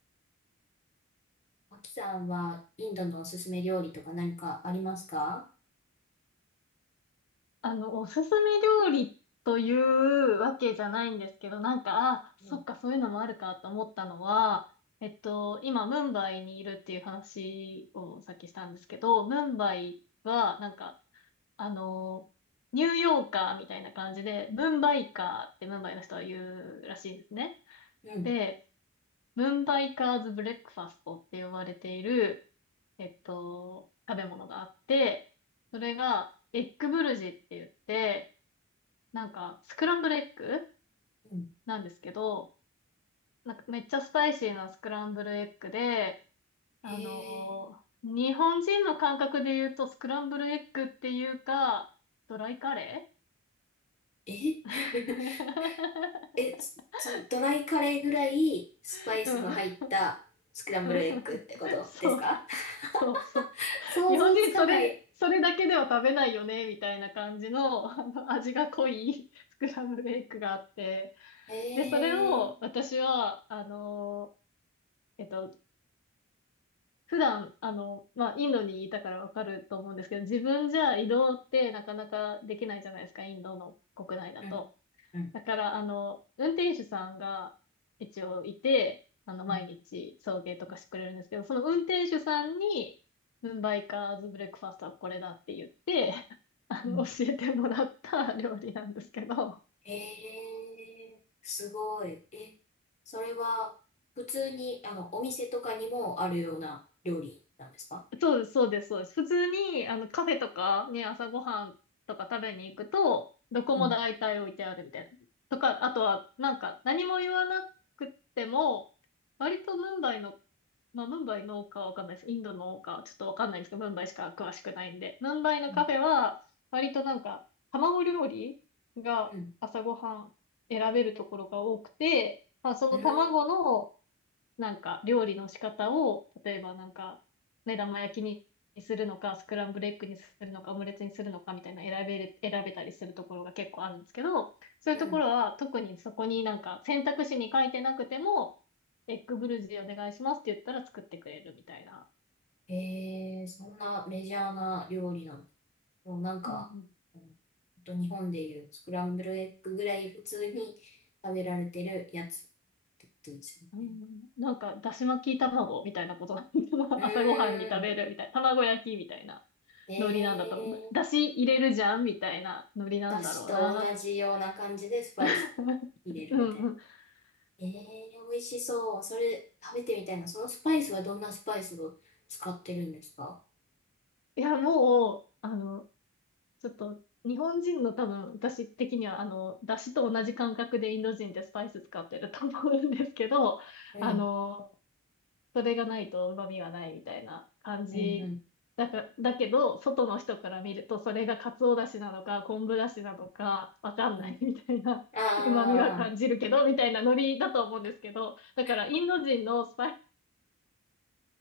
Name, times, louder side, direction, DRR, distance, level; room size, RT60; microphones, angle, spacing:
voice 1, 1.9-5.4 12.4-12.6 28.0-28.3 41.2-41.5 46.8-47.7 54.3-55.8 56.4-56.7 57.0-60.2 60.5-64.9 71.5-72.5 84.4-84.6 85.1-85.3 89.5-89.6 96.9-97.0 99.9-101.2 101.4-102.5 103.1-103.7 104.2-106.8 107.0-108.0 113.8-113.9 125.7-125.8 129.3-129.5 132.9-133.3 144.9-145.2 152.7-155.4 156.1-156.7 157.1-157.3 157.9-161.0 161.2-162.4 163.2-163.5 163.8-163.9 167.0-167.8 169.9-170.9 173.1-175.4 176.1-176.5 177.6-181.9 182.4-183.4 193.9-194.2 197.9-198.4 204.1-204.3 205.1-206.0, left 1 dB, 30° left, 3 dB, 0.5 m, -34 dB
voice 2, 7.6-9.1 9.5-14.7 15.0-18.2 18.5-20.0 20.2-20.9 21.6-22.2 22.7-27.8 28.2-28.5 29.4-32.4 33.0-33.8 34.1-35.2 35.7-38.2 39.1-40.6 41.7-42.5 43.5-46.1 46.8-47.8 48.0-51.9 52.3-53.0 54.7-56.1 56.9-57.2 59.0-59.6 60.9-61.2 61.6-61.8 62.0-62.2 63.0-63.2 63.8-64.9 65.2-69.2 69.6-71.4 71.8-74.3 75.3-75.5 77.1-84.7 85.5-87.5 88.2-89.0 89.3-92.9 93.4-96.2 96.7-99.6 108.2-111.7 112.1-113.3 113.5-115.1 115.6-117.7 118.0-118.1 118.4-118.8 119.4-120.3 120.9-126.4 126.7-127.4 127.7-128.5 129.0-129.3 129.6-130.3 130.7-132.4 132.6-133.9 134.6-137.2 137.7-138.4 138.9-144.5 144.9-148.5 149.1-152.0 156.5-156.8 163.7-169.4 170.0-173.9 175.2-175.8 176.3-176.9 184.4-185.8 186.6-187.0 187.2-194.7 195.5-198.2 198.8-205.0 205.5-209.9, left 6 dB, 85° left, 9 dB, 0.4 m, -31 dB
4.1 x 2.1 x 2.8 m, 0.33 s
head